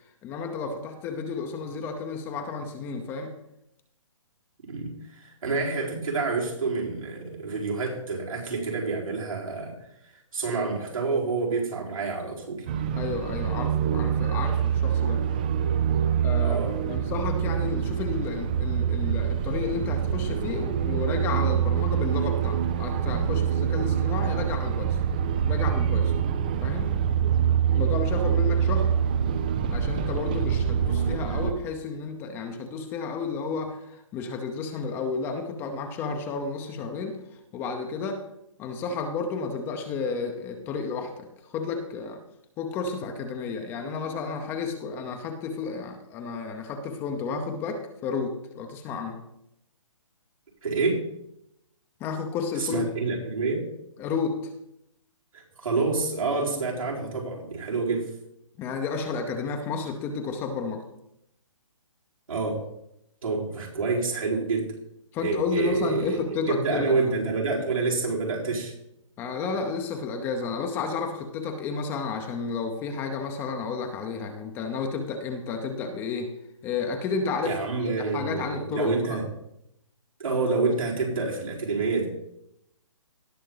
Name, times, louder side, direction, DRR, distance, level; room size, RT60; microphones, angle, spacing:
voice 1, 0.2-3.3 13.0-15.2 16.2-25.0 25.5-26.1 26.6-26.9 27.7-28.9 29.7-38.2 38.6-42.2 42.6-49.2 52.0-52.8 54.0-54.5 58.6-60.9 65.1-67.0 69.2-76.3 76.6-77.6 78.1-79.2, left 5 dB, 15° left, 5 dB, 0.7 m, -32 dB
voice 2, 4.7-9.7 10.3-12.6 16.4-16.7 50.6-51.0 52.6-53.6 55.3-58.0 62.3-62.6 63.2-64.6 65.2-66.2 66.4-68.7 77.4-79.2 80.2-82.1, right 4 dB, 85° right, -4 dB, 4.4 m, -28 dB
sound 1, 12.7-31.5, right 8 dB, 15° right, 0.3 m, -25 dB
18.0 x 6.0 x 3.9 m, 0.80 s
hypercardioid pair, 160°, 17 cm